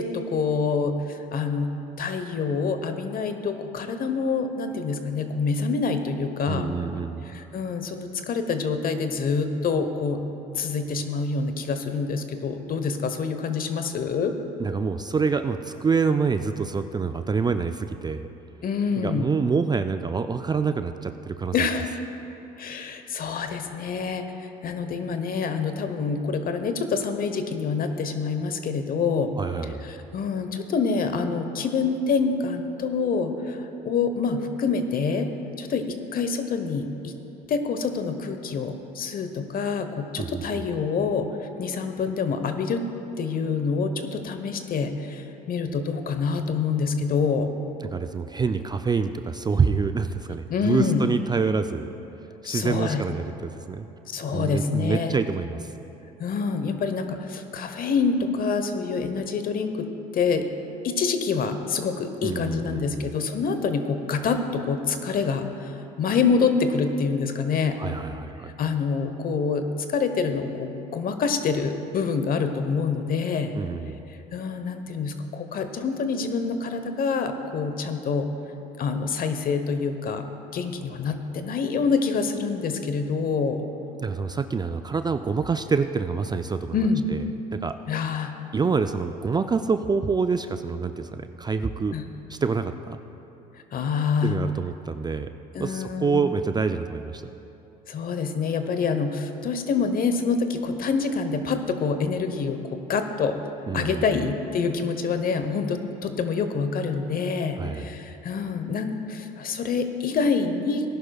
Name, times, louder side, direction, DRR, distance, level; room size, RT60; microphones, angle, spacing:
voice 1, 0.0-1.7 2.0-6.7 7.3-10.2 10.6-14.3 18.6-19.3 21.5-22.0 22.6-29.3 29.8-35.3 35.6-37.1 37.5-41.3 41.6-42.8 43.2-47.5 50.5-51.1 52.4-53.0 54.1-55.2 56.2-59.9 60.1-60.5 60.8-67.8 68.6-73.5 74.3-78.3 78.8-83.6 86.7-87.0 87.9-88.3 91.9-92.1 93.7-94.4 95.5-96.2 97.9-103.4 103.7-110.9, left 5 dB, 45° left, 8 dB, 1.0 m, -26 dB
voice 2, 6.5-7.2 14.6-18.3 19.0-21.5 29.4-29.9 40.2-40.6 47.8-51.9 52.4-53.9 54.3-55.7 62.2-63.1 67.8-68.5 73.6-74.0 84.0-86.8 87.1-87.2 87.5-87.8 88.5-92.0 92.3-93.0 94.2-95.3 95.6-97.2 103.7-104.3 107.6-107.9, right 5 dB, 20° right, 9 dB, 0.4 m, -26 dB
18.5 x 11.0 x 2.3 m, 3.0 s
hypercardioid pair, 70°, 21 cm